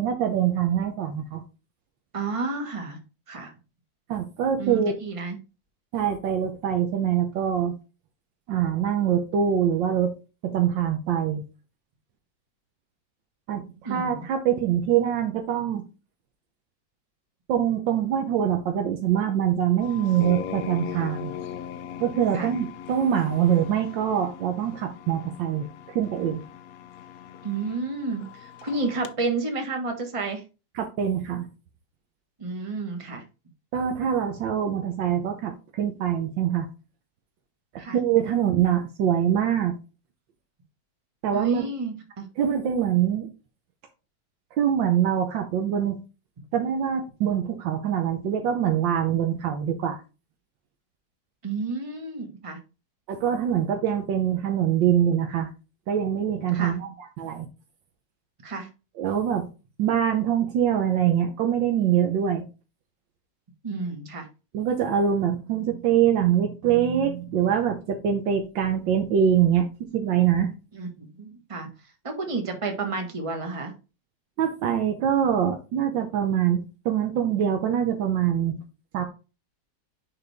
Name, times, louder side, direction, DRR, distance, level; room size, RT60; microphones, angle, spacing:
voice 1, 0.0-1.4 4.1-4.9 5.9-7.8 8.5-10.1 10.4-11.4 13.5-15.8 17.5-21.3 22.0-26.4 30.7-31.5 33.7-36.7 37.7-39.7 41.2-41.7 42.4-43.3 44.6-46.0 46.5-50.0 53.1-55.5 55.9-56.9 57.2-57.5 59.0-59.5 59.8-62.5 64.5-70.5 74.4-78.6 78.9-79.0, right 9 dB, 85° right, 4 dB, 1.6 m, -24 dB
voice 2, 2.1-3.0 3.3-3.5 4.6-5.4 13.8-14.3 22.3-22.5 27.4-30.4 32.4-33.2 37.8-38.0 41.3-42.3 51.4-52.6 56.5-56.8 58.4-58.7 63.6-64.3 70.7-71.7 72.0-73.7, right 3 dB, 20° right, 3 dB, 1.3 m, -31 dB
sound 1, 19.8-29.1, left 9 dB, 65° left, 0.9 m, -39 dB
10.0 x 4.2 x 3.5 m, 0.31 s
omnidirectional pair, 2.0 m